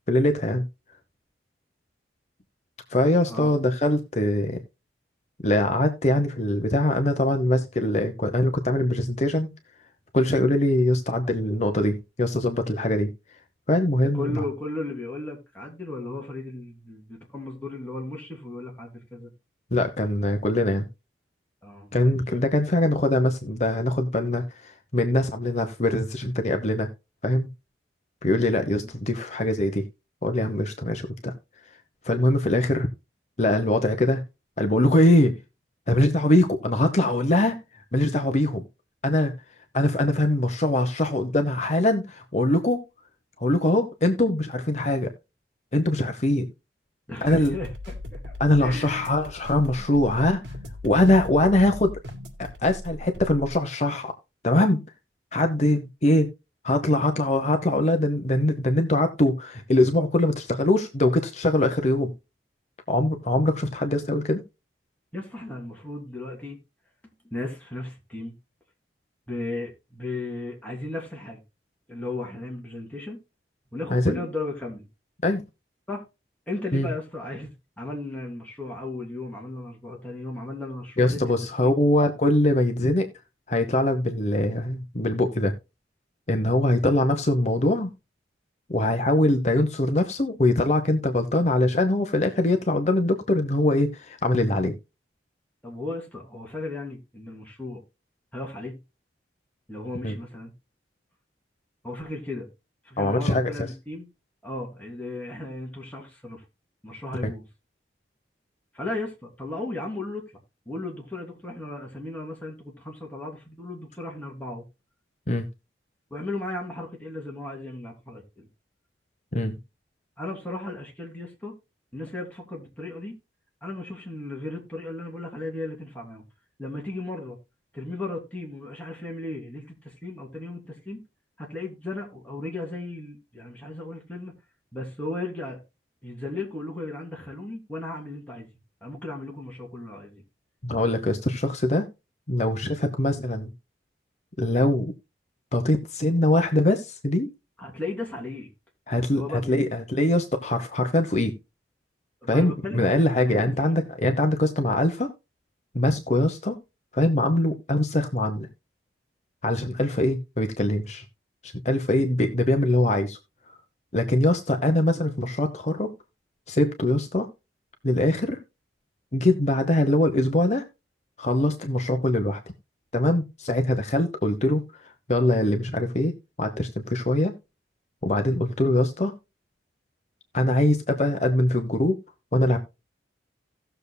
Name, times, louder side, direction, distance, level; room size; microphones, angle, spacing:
voice 1, 0.1-0.7 2.9-4.6 5.4-9.5 10.1-13.1 13.7-14.4 19.7-20.9 21.9-26.9 27.2-27.5 28.2-29.8 30.2-31.3 32.0-32.9 33.4-34.2 34.6-35.4 35.9-37.6 37.9-38.6 39.0-39.3 39.7-42.8 43.4-45.1 45.7-46.5 47.2-47.6 48.4-50.4 50.8-51.9 52.4-54.1 54.4-54.8 55.3-56.3 56.6-62.1 62.9-64.4 73.9-74.2 75.2-75.4 76.7-76.9 81.0-83.1 83.5-85.5 86.3-87.9 88.7-94.7 100.0-100.1 103.0-103.7 107.2-107.3 115.3-115.5 119.3-119.6 140.6-141.9 142.3-143.5 144.4-144.9 145.5-147.3 148.9-151.3 152.3-155.1 155.7-156.6 156.9-158.5 159.4-161.0 161.4-163.2 163.9-165.9 166.5-167.3 167.8-168.4 169.1-170.7 171.2-172.4 172.9-176.1 176.4-177.3 178.0-179.1 180.3-182.0 182.3-182.6, left 1 dB, 40° left, 0.9 m, -22 dB
voice 2, 3.3-3.6 14.1-19.3 21.6-22.2 47.1-48.3 48.6-49.1 49.8-49.9 65.1-66.6 67.3-68.3 69.3-71.4 71.9-73.2 73.7-74.9 75.9-76.0 76.5-77.5 77.8-81.2 81.6-81.8 95.6-97.8 98.3-98.8 99.7-100.5 101.8-102.5 102.8-104.1 104.4-106.4 106.8-107.4 108.7-110.2 110.7-114.6 116.1-118.5 120.2-121.5 121.9-123.2 123.6-126.2 126.6-127.4 127.7-131.0 131.4-134.4 134.7-135.6 136.0-138.5 138.8-140.2 147.6-148.5 149.1-149.6 152.2-153.8, left 2 dB, 10° left, 3.0 m, -35 dB
sound 1, 47.2-53.6, left 1 dB, 85° right, 2.7 m, -39 dB
17.5 x 6.9 x 2.3 m
head